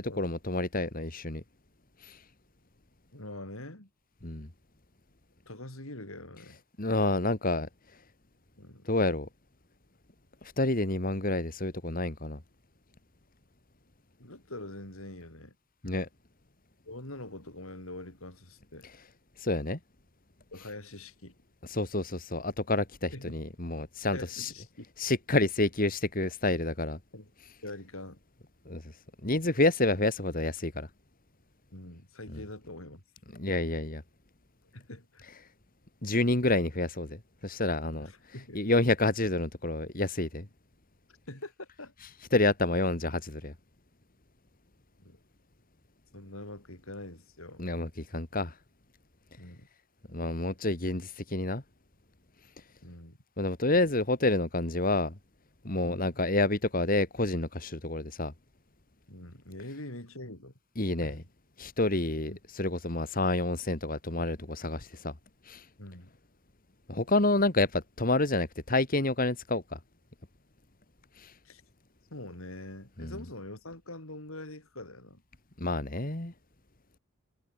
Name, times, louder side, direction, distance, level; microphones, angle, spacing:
voice 1, 0.0-1.4 2.0-2.2 4.2-4.5 6.8-8.0 8.8-9.3 10.4-12.4 15.8-16.1 18.8-18.9 19.4-19.8 21.6-24.5 25.0-27.0 28.7-29.0 29.2-30.9 32.3-32.4 33.3-34.0 36.0-40.5 42.0-43.5 47.6-48.6 50.1-51.6 53.4-55.2 55.6-58.3 60.8-61.2 61.6-65.1 65.4-65.7 66.9-69.8 71.2-71.4 73.0-73.2 75.6-76.3, left 2 dB, 40° left, 2.4 m, -29 dB
voice 2, 3.1-3.9 5.5-6.6 8.6-8.9 14.2-15.5 16.9-18.9 20.5-21.4 23.1-23.4 24.1-24.8 27.1-27.3 27.6-28.2 31.7-33.0 34.7-35.3 37.9-38.6 41.3-41.9 45.0-45.2 46.1-47.6 49.4-49.7 52.8-53.2 55.8-56.1 59.1-60.5 61.0-61.2 62.3-62.4 65.8-66.1 71.4-71.6 72.1-75.2, left 1 dB, 80° left, 7.6 m, -44 dB
head